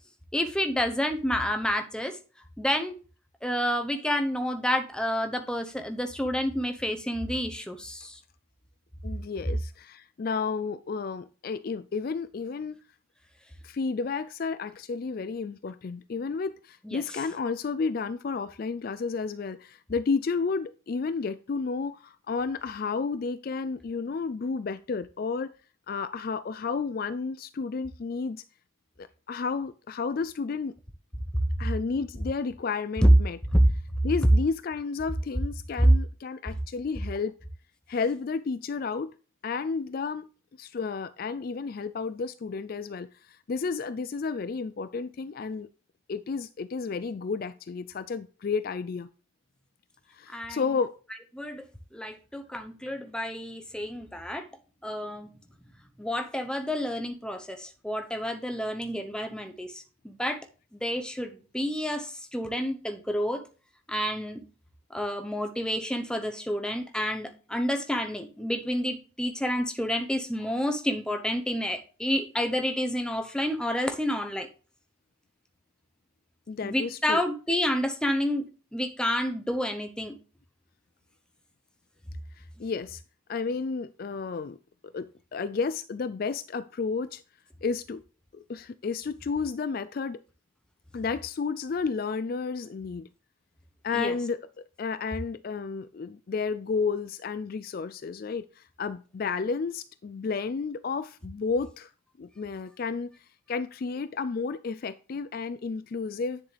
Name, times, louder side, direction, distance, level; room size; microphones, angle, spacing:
voice 1, 0.3-2.2 2.6-3.0 3.4-8.2 16.8-17.0 33.0-33.1 33.5-33.6 35.8-35.9 50.3-50.6 51.3-51.6 51.9-54.5 54.8-55.3 56.0-60.4 60.7-63.4 63.9-64.4 64.9-74.5 76.6-80.1 93.9-94.2, equal, 5° left, 0.8 m, -29 dB
voice 2, 9.0-12.8 13.6-25.5 25.9-28.4 29.0-30.7 31.6-33.4 34.0-37.3 37.9-39.1 39.4-40.3 40.6-45.7 46.1-49.1 50.1-50.9 76.5-77.2 82.4-83.0 83.3-84.6 84.9-87.2 87.6-88.0 88.3-90.2 90.9-93.1 93.8-94.4 94.8-101.9 102.2-106.4, left 4 dB, 45° left, 0.3 m, -32 dB
10.5 x 6.8 x 3.3 m
head